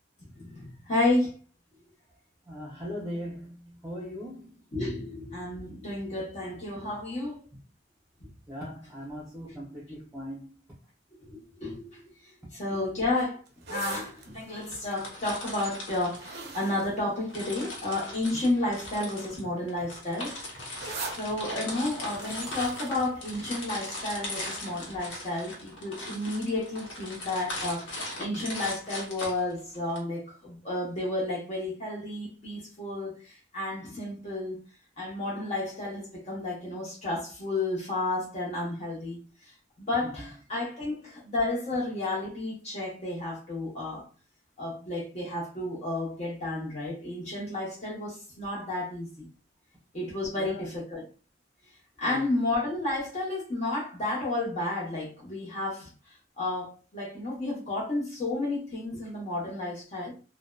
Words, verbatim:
Hi, Uh, hello there. How are you? I'm doing good, thank you. How are you? Yeah, I'm also completely fine. So yeah, uh, I think let's uh, talk about uh, another topic today: uh, ancient lifestyle versus modern lifestyle. So you know, uh, when we talk about ancient lifestyle versus modern lifestyle, people immediately think that uh, ancient lifestyle was uh, like uh, they were like very healthy, peaceful, and simple, and modern lifestyle has become like you know stressful, fast, and unhealthy. But I think there is a reality check they have to uh, uh like they have to uh, get done, right? Ancient lifestyle was not that easy. It was very Yeah, difficult, yeah, and modern lifestyle is not that all bad. Like we have uh like you know we have gotten so many things in the modern lifestyle.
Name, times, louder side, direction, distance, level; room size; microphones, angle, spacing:
voice 1, 0.2-1.3 4.7-7.4 8.2-8.3 9.5-9.6 11.2-12.1 12.5-13.4 13.7-20.4 20.6-20.8 21.2-34.6 35.0-39.2 39.8-44.0 44.6-49.3 49.9-51.0 52.0-55.9 56.4-60.1, left 2 dB, 35° left, 0.9 m, -32 dB
voice 2, 2.5-4.5 8.5-10.5 40.0-40.1 50.4-50.7 52.0-52.3, equal, 15° right, 0.6 m, -39 dB
sound 1, 13.5-17.9 18.6-18.9 19.2-23.8 24.2-24.3, right 4 dB, 60° right, 0.6 m, -43 dB
sound 2, 14.6-16.9 17.3-30.0, left 1 dB, 90° left, 0.9 m, -39 dB
2.6 x 2.2 x 2.2 m
head